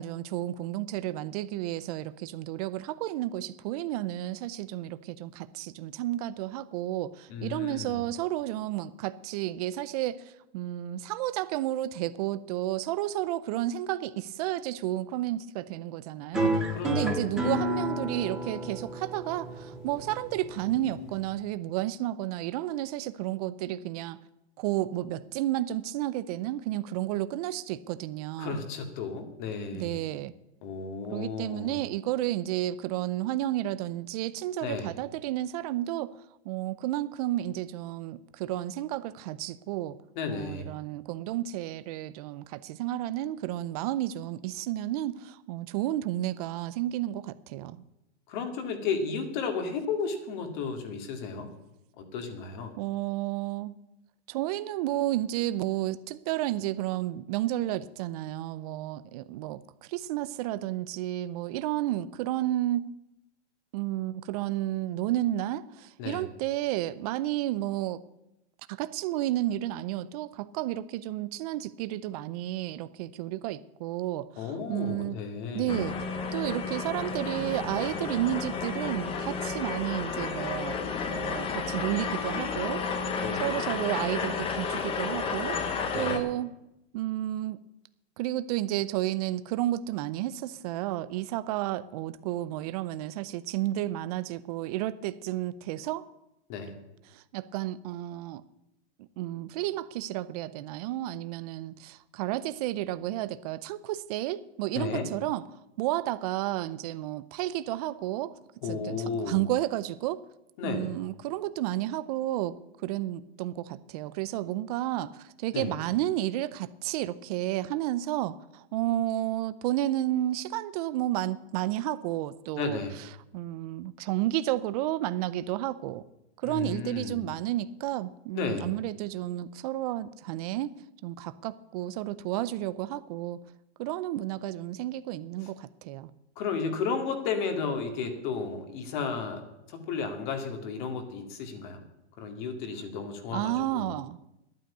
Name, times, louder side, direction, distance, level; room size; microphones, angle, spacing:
voice 1, 0.0-10.2 10.5-16.5 16.8-24.2 24.6-28.7 29.7-30.3 31.1-36.1 36.4-40.0 40.3-47.8 52.8-53.7 54.3-59.6 59.9-62.8 63.7-68.0 68.7-75.2 75.5-76.0 76.3-80.8 81.1-82.9 83.4-85.6 85.9-86.5 86.9-87.6 88.2-96.0 97.1-98.4 99.2-105.4 105.8-108.3 108.7-110.2 110.6-112.5 112.8-122.8 123.3-126.0 126.4-130.7 131.0-133.4 133.8-136.1 143.3-144.2, right 14 dB, 35° right, 0.5 m, -31 dB
voice 2, 7.3-8.0 16.7-17.5 28.4-30.0 30.6-31.8 34.6-34.9 40.2-40.7 48.3-51.5 52.0-52.7 66.0-66.2 74.4-75.8 83.2-83.5 85.9-86.2 96.5-96.8 104.7-105.1 108.6-109.4 110.6-111.0 115.5-115.8 122.6-123.0 126.4-127.2 128.3-128.7 136.4-139.4 139.7-141.8 142.2-143.9, left 5 dB, 45° left, 2.3 m, -33 dB
sound 1, 16.3-21.3, equal, ahead, 1.8 m, -31 dB
sound 2, 75.7-86.2, left 5 dB, 15° left, 1.0 m, -32 dB
11.0 x 9.3 x 8.5 m
hypercardioid pair, 150°, 34 cm